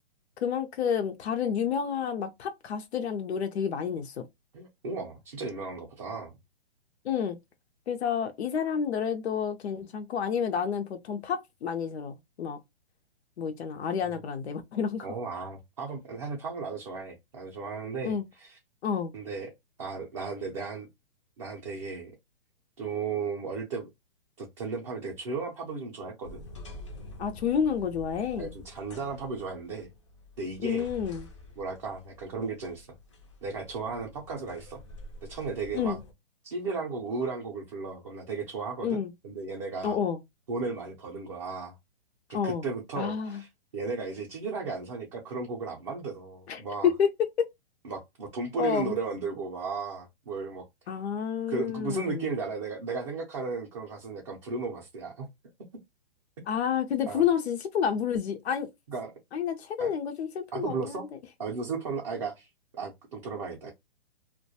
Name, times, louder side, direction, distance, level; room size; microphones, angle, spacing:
voice 1, 0.4-4.3 7.0-7.4 7.9-12.1 12.4-12.6 13.4-15.1 18.0-18.2 18.8-19.1 27.2-28.5 30.6-31.3 35.7-36.0 38.8-39.1 39.8-40.2 42.3-42.6 43.0-43.4 46.5-47.5 48.6-49.0 50.9-52.3 56.5-58.7 59.3-61.1, left 7 dB, 80° left, 0.5 m, -29 dB
voice 2, 4.5-6.4 14.0-14.1 15.0-18.6 19.1-19.5 19.8-20.9 21.4-22.1 22.8-23.9 24.4-26.4 28.4-29.9 30.4-30.9 31.6-32.9 33.4-34.8 35.3-36.0 36.4-39.0 39.2-40.0 40.5-41.7 42.3-43.5 43.7-46.9 47.8-50.6 51.5-55.3 57.1-57.2 58.9-59.1 59.8-59.9 60.5-61.1 61.4-62.5 62.7-63.7, right 4 dB, 30° right, 0.4 m, -35 dB
sound 1, 26.2-36.1, left 1 dB, 30° left, 0.4 m, -48 dB
2.3 x 2.2 x 2.7 m
hypercardioid pair, 155°, 32 cm